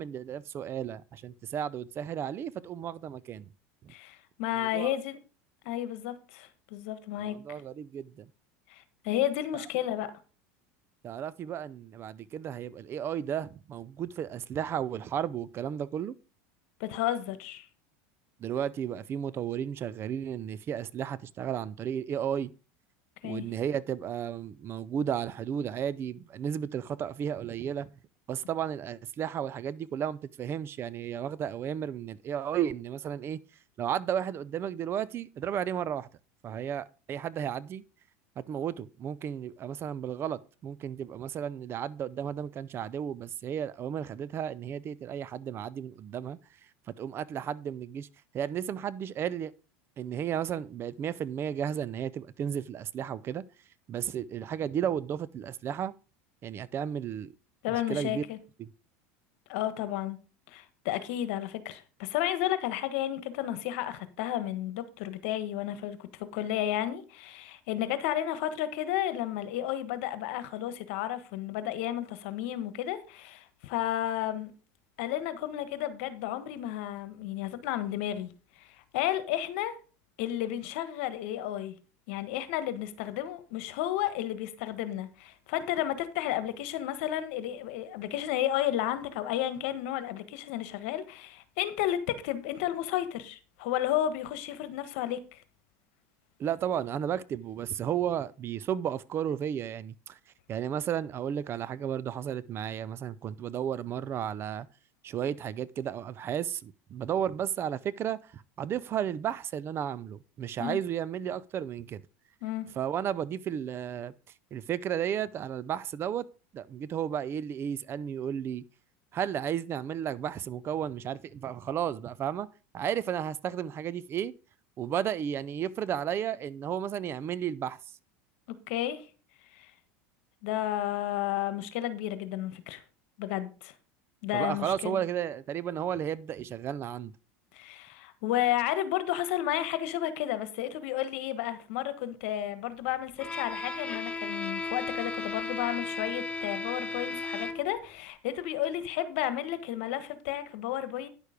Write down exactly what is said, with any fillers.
للأداة سؤالة عشان تساعده وتسهل عليه فتقوم واخدة مكانه. ما هي موضوع دي. اي بالظبط. بالظبط موضوع معاك. غريب جدا. هي دي المشكلة بقى. تعرفي بقى ان بعد كده هيبقى الاي اي ده موجود في الأسلحة والحرب والكلام ده كله. بتهزر. دلوقتي بقى في مطورين شغالين ان في أسلحة تشتغل عن طريق الاي اي، وان اوكي. هي تبقى موجودة على الحدود عادي، يبقى نسبة الخطأ فيها قليلة. بس طبعا الأسلحة والحاجات دي كلها ما بتتفهمش، يعني هي واخدة أوامر من ال إيه آي إن مثلا إيه، لو عدى واحد قدامك دلوقتي اضربي عليه مرة واحدة، فهي أي حد هيعدي هتموته. ممكن يبقى مثلا بالغلط، ممكن تبقى مثلا اللي عدى قدامها ده ما كانش عدو، بس هي الأوامر خدتها إن هي تقتل أي حد معدي من قدامها، فتقوم قاتلة حد من الجيش. هي لسه محدش قال لي ان هي مثلا بقت مية في المية جاهزه ان هي تبقى تنزل في الاسلحه وكده، بس الحاجه دي لو اتضافت للاسلحه يعني هتعمل طبعا مشكله كبيره. مشاكل. اه طبعا. ده اكيد على فكرة. بس انا عايزه اقولك على حاجة، يعني كده نصيحة اخدتها من الدكتور بتاعي وانا في كنت في الكلية يعني. ان جت علينا فترة كده لما الاي اي بدأ بقى خلاص يتعرف وان بدأ يعمل تصاميم وكده. ف قال لنا جملة كده بجد عمري ما ه... يعني هتطلع من دماغي. قال احنا اللي بنشغل الاي اي، يعني احنا اللي بنستخدمه مش هو اللي بيستخدمنا. فانت لما تفتح الابلكيشن مثلا الابلكيشن الاي اي اللي عندك او ايا كان نوع الابلكيشن اللي شغال، انت اللي بتكتب، انت المسيطر. هو اللي هو بيخش يفرض نفسه عليك. لا طبعا انا بكتب بس هو بيصب افكاره فيا يعني. يعني مثلا اقول لك على حاجه برضو حصلت معايا، مثلا كنت بدور مره على شويه حاجات كده او ابحاث، بدور بس على فكره اضيفها للبحث اللي انا عامله، مش مم. عايزه يعمل لي اكتر من كده. مم. فوانا بضيف ال- الفكره ديت على البحث دوت، لا، جيت هو بقى ايه اللي ايه يسالني يقول لي هل عايزني اعمل لك بحث مكون مش عارف ايه، فخلاص بقى فاهمه عارف انا هستخدم الحاجه دي في ايه، وبدأ يعني يفرض عليا ان هو مثلا يعمل لي البحث. اوكي. ده مشكلة كبيرة جدا على فكرة. بجد. ده فبقى خلاص هو مشكلة. كده تقريبا هو اللي هيبدأ يشغلنا عنده. وعارف برضو حصل معايا حاجة شبه كده، بس لقيته بيقول لي ايه بقى. في مرة كنت برضو بعمل سيرش على حاجة، ان انا كان في وقت كده كنت برضو بعمل شوية باوربوينتس وحاجات كده. لقيته بيقول لي تحب اعمل لك الملف بتاعك في باوربوينت.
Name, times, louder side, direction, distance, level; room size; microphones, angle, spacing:
voice 1, 0.0-3.5 4.6-4.9 7.2-8.3 11.0-16.1 18.4-22.5 23.2-27.9 28.3-33.4 33.8-36.1 36.4-37.8 38.4-46.4 47.0-48.1 48.3-49.5 50.0-53.4 53.9-55.9 56.4-57.3 57.7-58.2 58.6-58.7 96.4-100.2 100.5-104.7 105.0-112.0 112.8-114.1 114.5-116.2 116.5-118.6 119.1-122.5 122.7-124.3 124.8-127.8 134.3-137.1, right 9 dB, 35° right, 0.6 m, -33 dB
voice 2, 3.9-5.2 5.6-7.6 8.7-10.1 16.8-17.7 23.2-23.4 57.6-58.4 59.5-60.2 60.5-74.5 75.0-78.3 78.6-78.7 78.9-79.7 80.2-81.7 82.1-95.4 110.6-110.8 112.4-112.7 128.5-129.1 129.5-129.7 130.4-132.8 133.2-133.7 134.2-135.0 137.5-151.1, left 12 dB, 70° left, 1.4 m, -32 dB
Bowed string instrument, 143.2-147.9, left 4 dB, 15° left, 1.2 m, -35 dB
9.9 x 6.5 x 5.1 m
supercardioid pair, 115°, 7 cm